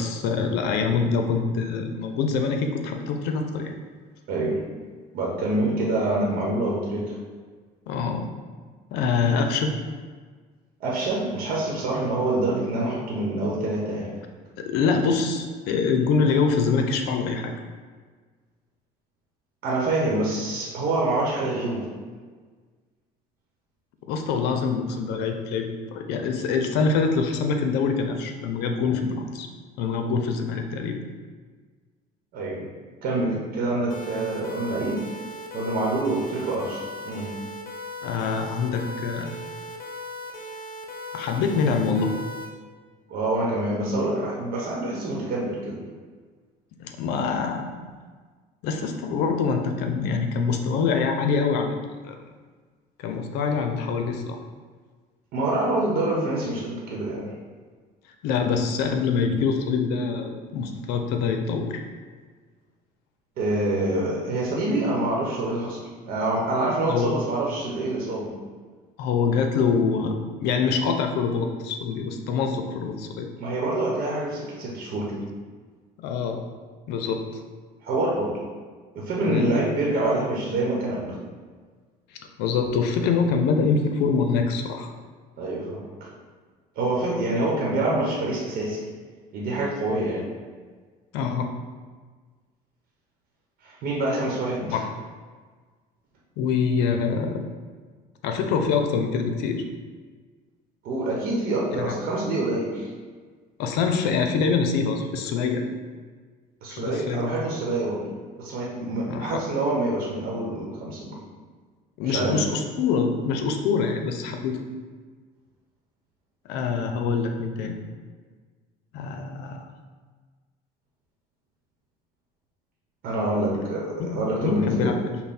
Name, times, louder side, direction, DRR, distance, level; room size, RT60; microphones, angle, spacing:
voice 1, 0.0-3.7 7.9-8.3 8.9-9.7 14.6-17.5 24.1-29.5 29.8-31.0 38.0-39.3 41.1-42.1 46.8-47.7 48.6-52.2 53.0-54.4 58.2-61.8 66.9-67.2 69.0-70.2 70.4-73.3 76.0-76.4 76.9-77.3 79.2-79.5 82.4-84.9 91.1-91.5 94.7-94.8 96.4-97.4 98.2-99.6 101.7-101.9 103.6-105.7 106.7-107.5 109.1-109.4 112.0-114.6 116.4-117.8 118.9-119.7 123.5-123.6 124.0-125.2, left 5 dB, 80° left, 5 dB, 0.6 m, -25 dB
voice 2, 4.3-4.6 5.1-7.2 10.8-14.2 19.6-21.9 32.3-32.7 33.0-35.0 35.5-36.8 37.1-37.3 43.1-45.8 55.3-57.3 63.4-65.8 66.1-68.3 73.4-75.3 77.8-78.4 78.9-81.2 85.4-86.1 86.8-88.8 89.3-90.3 93.6-94.8 100.8-102.9 106.6-111.2 112.0-112.4 123.0-125.0, right 2 dB, 60° right, -3 dB, 1.0 m, -26 dB
sound 1, 33.9-42.4, left 1 dB, 55° left, 0.9 m, -38 dB
5.5 x 2.2 x 4.1 m, 1.5 s
cardioid pair, 125°, 17 cm